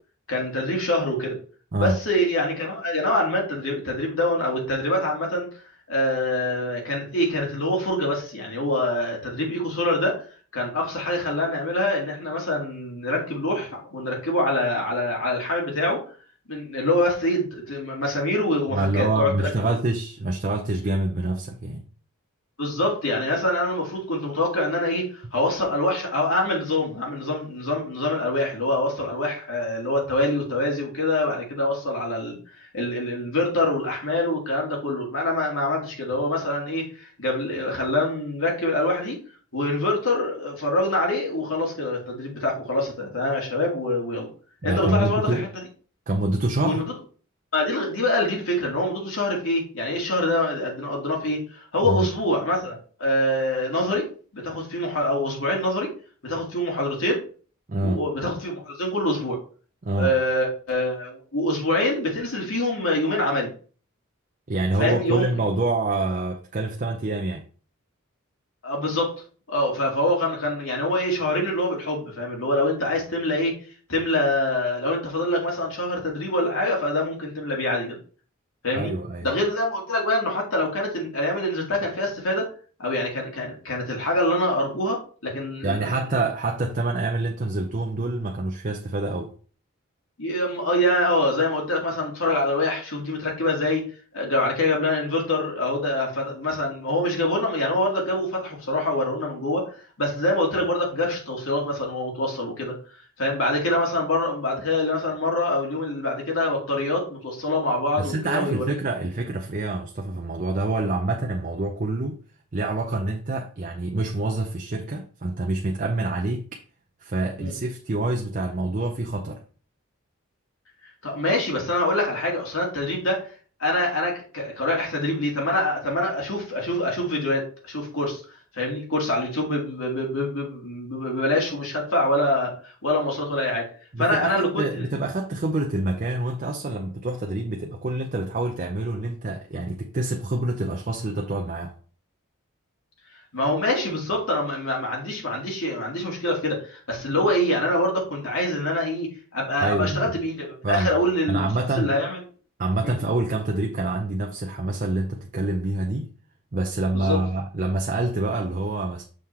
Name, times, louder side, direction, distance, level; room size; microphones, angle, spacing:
voice 1, 0.3-1.4 1.8-5.5 5.9-10.3 10.5-16.0 16.5-19.3 22.6-39.2 39.5-44.3 44.6-45.5 46.6-46.9 47.5-54.1 54.3-55.9 56.2-57.2 57.8-59.4 60.0-63.5 64.8-65.3 68.6-69.1 69.5-73.6 73.9-78.0 78.6-78.9 79.2-82.5 82.8-85.8 90.2-93.8 94.1-99.7 100.0-102.7 103.2-108.6 117.4-117.5 121.0-123.2 123.6-128.2 128.5-133.7 134.0-134.9 143.3-151.5 151.8-152.2 152.8-152.9 156.9-157.2, left 1 dB, 80° left, 2.2 m, -25 dB
voice 2, 18.7-21.8 44.6-45.5 46.1-46.8 51.8-52.1 57.7-58.0 59.8-60.1 64.5-67.4 78.7-79.3 85.6-89.3 108.0-112.2 112.5-116.6 117.0-119.4 133.9-141.7 149.6-150.2 150.6-151.0 151.3-151.9 152.6-156.1 156.5-159.0, right 2 dB, 40° right, 0.6 m, -26 dB
6.3 x 3.7 x 4.3 m
head